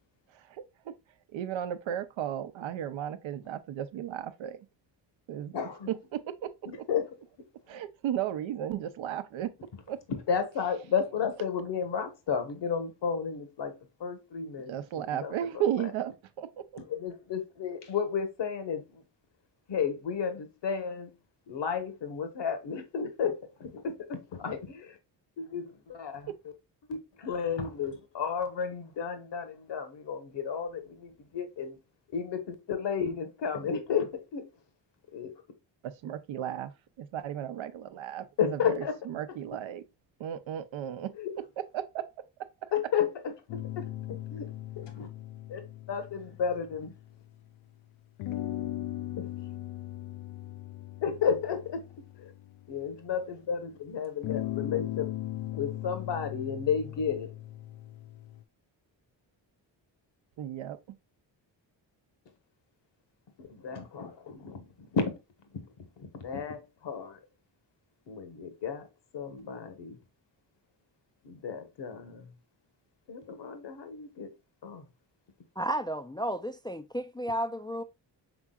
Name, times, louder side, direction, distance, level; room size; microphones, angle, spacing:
voice 1, 0.3-1.0 1.3-4.6 5.3-5.5 5.9-6.5 7.7-9.5 9.9-10.0 14.7-16.6 35.8-36.7 37.0-39.8 40.2-41.1 41.7-42.1 42.6-42.7 60.4-60.8, right 10 dB, 80° right, 0.7 m, -34 dB
voice 2, 5.5-5.9 6.9-7.0 10.3-13.7 14.0-14.7 15.1-15.3 16.9-19.0 19.7-21.1 21.5-25.0 25.4-26.3 26.9-31.8 32.1-34.4 35.1-35.3 38.4-38.9 41.1-41.3 42.7-43.8 44.1-44.5 44.8-45.1 45.5-45.6 45.9-46.9 49.2-49.3 51.0-51.8 52.2-52.3 52.7-55.1 55.5-57.3 63.4-65.1 66.0-67.2 68.1-68.9 69.1-70.0 71.2-72.3 73.1-74.3 74.6-74.8, left 7 dB, 60° left, 1.2 m, -32 dB
sound 1, 43.5-47.4 48.2-53.3 54.2-58.4, left 14 dB, 85° left, 0.6 m, -39 dB
voice 3, 75.6-77.8, right 1 dB, 10° left, 0.3 m, -32 dB
6.0 x 3.6 x 2.3 m
cardioid pair, 60°, 47 cm